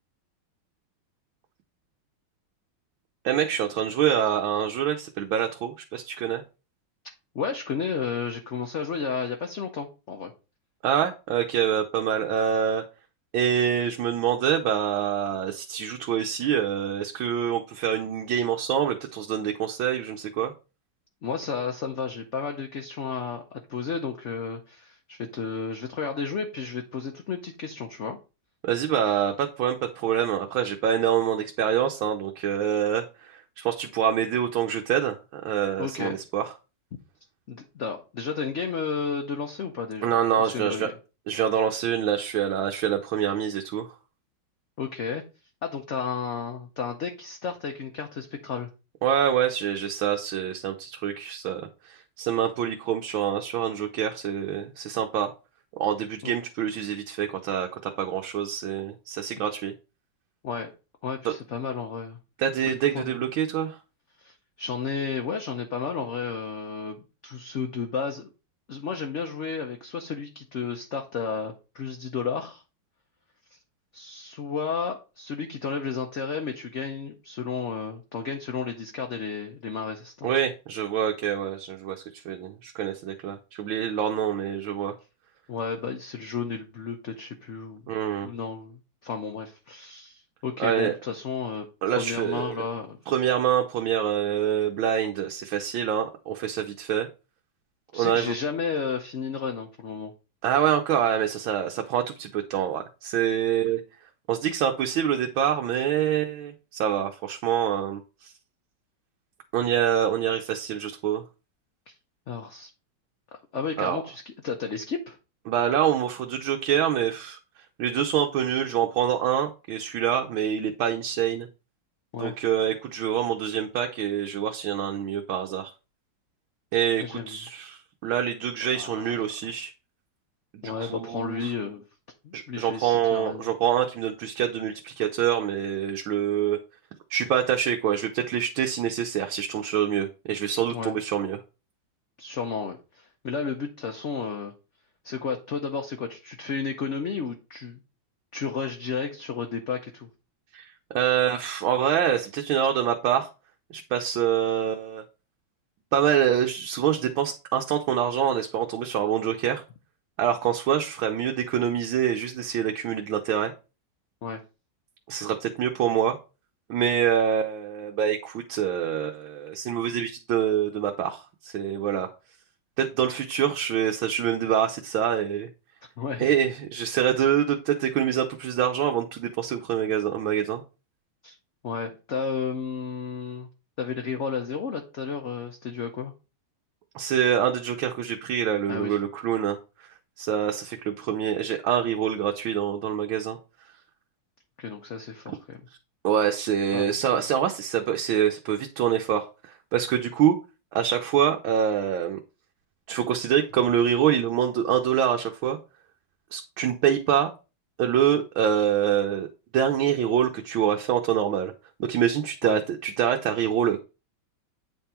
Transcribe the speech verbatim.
Eh mec, je suis en train de jouer à, à un jeu là qui s'appelle Balatro, je sais pas si tu connais. Ouais, je connais, euh, j'ai commencé à jouer il y a, il y a pas si longtemps, en vrai. Ah ouais? Ok, bah, pas mal. Euh, et je me demandais, bah, si tu joues toi aussi, euh, est-ce que on peut faire une game ensemble et peut-être on se donne des conseils ou je ne sais quoi? Moi, ça, ça me va, j'ai pas mal de questions à, à te poser, donc euh, je vais te, je vais te regarder jouer, puis je vais te poser toutes mes petites questions, tu vois. Vas-y, bah, pas de problème, pas de problème. Après, j'ai pas énormément d'expérience, hein, donc euh, je pense que tu pourras m'aider autant que je t'aide. Euh, c'est mon Ok. espoir. D- d'accord. Déjà, t'as une game euh, de lancer ou pas déjà? Non, non, Parce je viens, je viens, que... je viens d'en lancer une là, je suis à la, je suis à la première mise et tout. Ok. Ah, donc t'as un, t'as un deck qui start avec une carte spectrale. Ouais, ouais, j'ai j'ai ça, c'est c'est un petit truc, ça, ça met un polychrome sur un, sur un joker, c'est c'est sympa. En début de game, tu peux l'utiliser vite fait quand t'as quand t'as pas grand-chose, c'est c'est assez gratuit. Ouais, ouais, puis Toi, c'est pas mal en vrai. t'as Ça des decks de dépend. débloquer, toi? J'en ai, ouais, j'en ai pas mal en vrai. Euh, tous ceux de base. Moi, j'aime bien jouer avec soit celui qui te start à plus dix dollars, soit celui qui t'enlève les intérêts, mais tu gagnes selon, euh, t'en gagnes selon les discards et les, les mains résistantes. Oui, je vois, ok, ouais, je, je vois ce que tu veux dire. Je connais ces decks-là. J'ai oublié leur nom, mais je vois. Ouais, bah c'est le jaune et le bleu, peut-être, je sais plus. Ou, ou Hmm. non. Enfin bon, bref. Ok, bon, de Allez, toute façon, euh, là je première main, fais là. première main, première euh, blind, c'est facile, hein. On fait ça vite fait. Tu On sais que arrive j'ai au jamais euh, fini une run hein, pour le moment. Ah ouais, encore, ouais, mais ça, ça, ça prend un tout petit peu de temps, ouais. C'est... On se dit que c'est impossible au départ, mais ça va, franchement, euh, on y a, on y arrive facile, je trouve. Alors, c'est- ah ouais, carrément, tu Alors, ski- t'as t'as les skips? bah là, on m'offre deux jokers, mais pff, les deux sont un peu nuls. Je vais en prendre un, qui est celui-là, mais il est pas insane. Ouais. Donc, euh, écoute, je vais voir mon deuxième pack et je vais voir s'il y en a un de mieux par hasard. Et écoute, J'aime. là, les deux que j'ai, ils sont nuls aussi. Du Ouais, bah coup. prends-lui. euh, J- lui J'en félicite la prends, reine. j'en prends un qui me donne plus quatre de multiplicateur, mais je le, je suis pas attaché, quoi. Je vais peut-être les jeter si nécessaire, si je tombe sur mieux. Et je vais sans doute Ouais, tomber sur mieux. sûrement, ouais. Mais là, le but, de toute façon, euh, c'est quoi? Toi, d'abord, c'est quoi? Tu, tu te fais une économie ou tu, tu rushes direct sur euh, des packs et tout? Euh, pff, en vrai, c'est peut-être une erreur de ma part. Je passe euh, pas mal. euh, je- Souvent, je dépense instant mon argent en espérant tomber sur un bon joker. Alors qu'en soi, je ferais mieux d'économiser et juste d'essayer d'accumuler de l'intérêt. Ouais. Ce serait peut-être mieux pour moi. Mais euh, bah écoute, euh, c'est une mauvaise habitude de, de ma part. C'est voilà. Peut-être dans le futur, je vais, ça, je vais me débarrasser de ça et, Ouais. et j'essaierai de, de peut-être économiser un peu plus d'argent avant de tout dépenser au premier magasin. magasin. Ouais. T'as, euh, t'avais le reroll à zéro, là, tout à l'heure, euh, c'était dû à quoi? C'est un des jokers que j'ai pris là, Ah oui. le, le clown. Ça, ça fait que le premier, j'ai un reroll gratuit dans, dans le magasin. Ok, donc ça, c'est fort, quand même. Ouais, c'est Ah. ça, c'est en vrai, c'est- ça peut, c'est, ça peut vite tourner fort. Parce que du coup, à chaque fois, euh, il faut considérer que comme le reroll, il augmente de un dollar à chaque fois, tu ne payes pas le euh, dernier reroll que tu aurais fait en temps normal. Donc imagine, tu t'arrêtes, tu t'arrêtes à reroll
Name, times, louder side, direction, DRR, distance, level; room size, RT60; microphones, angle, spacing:
voice 1, 3.2-6.4 10.8-12.8 13.3-20.5 28.6-36.5 40.0-40.9 41.3-43.9 49.0-55.3 55.7-59.7 61.2-61.3 62.4-63.8 80.2-84.9 87.9-88.3 90.6-90.9 91.8-92.6 93.1-97.1 97.9-98.3 100.4-103.8 104.3-108.3 109.5-111.2 113.8-114.0 115.5-117.4 117.8-121.5 122.2-125.7 126.7-129.7 130.5-131.5 132.3-136.6 137.1-141.4 150.5-153.3 153.7-155.0 155.9-159.6 160.2-163.5 165.1-166.2 166.7-172.1 172.8-175.5 176.2-180.6 186.9-189.6 190.2-193.4 196.0-200.4 200.7-202.2 202.9-205.6 206.3-207.3 207.8-209.3 209.5-211.5 211.8-213.8, right 9 dB, 85° right, 3 dB, 1.5 m, -25 dB
voice 2, 7.3-10.3 21.2-28.2 35.8-36.2 37.5-41.0 44.8-45.2 45.6-48.7 56.2-56.3 60.4-60.7 61.0-62.2 62.6-63.2 64.2-68.3 68.7-72.6 73.5-73.6 73.9-80.3 85.5-87.8 88.2-93.0 97.9-100.1 111.9-112.0 112.3-112.7 113.5-115.2 122.1-122.3 127.0-127.4 128.6-129.1 130.6-131.8 132.2-133.5 140.7-140.9 142.2-144.5 145.0-147.8 148.3-150.1 164.2-164.4 176.0-176.2 181.2-181.4 181.6-183.5 183.8-186.1 188.7-189.0 194.6-195.6 196.7-197.2 212.4-212.6, left 6 dB, 55° left, 4 dB, 0.8 m, -32 dB
8.6 x 3.6 x 4.3 m, 0.31 s
omnidirectional pair, 2.1 m